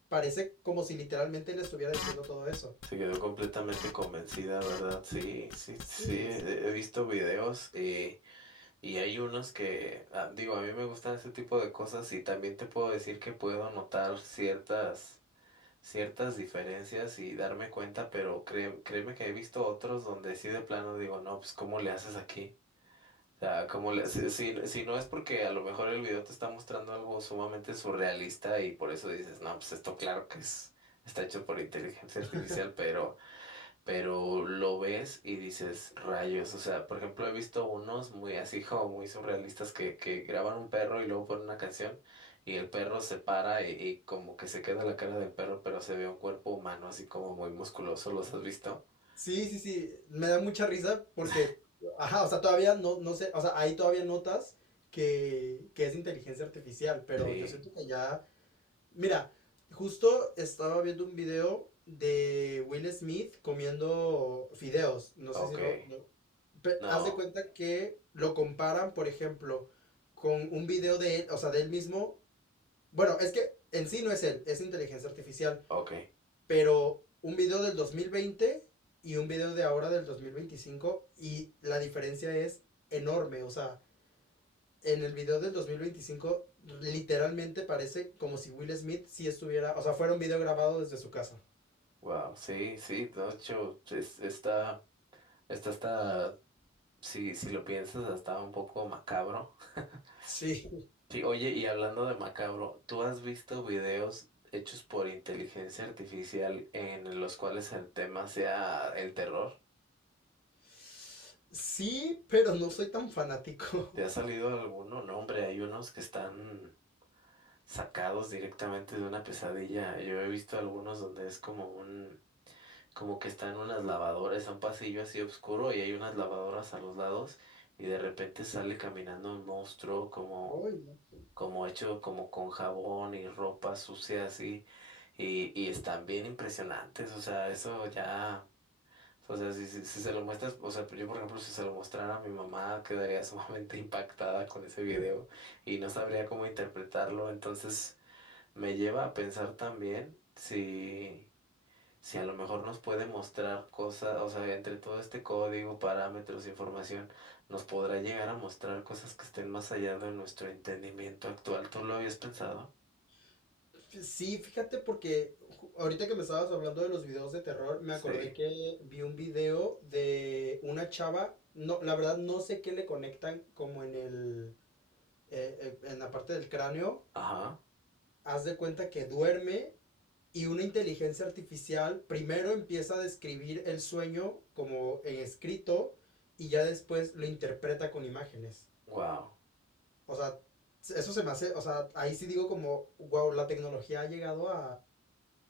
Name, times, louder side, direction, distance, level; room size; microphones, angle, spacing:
voice 1, 0.1-2.7 5.9-6.3 32.2-32.6 49.2-51.5 51.8-54.5 54.9-58.2 58.9-59.3 59.7-66.0 66.6-69.6 70.2-72.1 72.9-75.6 76.5-77.0 77.2-78.6 79.0-82.5 82.9-83.8 84.8-91.3 100.3-100.8 110.7-113.9 130.4-131.2 144.9-145.0 163.9-174.5 175.3-177.0 178.2-179.7 180.3-185.9 186.4-188.6 190.1-190.4 190.8-194.7, equal, 50° left, 1.8 m, -34 dB
sound 1, 1.6-5.8 6.1-6.2 6.4-6.5, left 6 dB, 80° left, 0.5 m, -40 dB
voice 2, 2.9-15.2 15.5-22.5 22.9-23.1 23.4-48.8 49.1-49.2 51.2-51.5 57.2-57.5 65.3-65.9 66.8-67.2 75.7-76.0 92.0-94.8 95.1-96.3 97.0-100.4 101.1-104.2 104.6-109.5 114.0-116.7 117.4-122.2 122.5-130.6 131.4-138.4 138.9-151.2 152.0-162.7 167.9-168.3 177.1-177.5 188.9-189.3, right 1 dB, 25° right, 1.1 m, -37 dB
3.2 x 2.8 x 3.3 m
head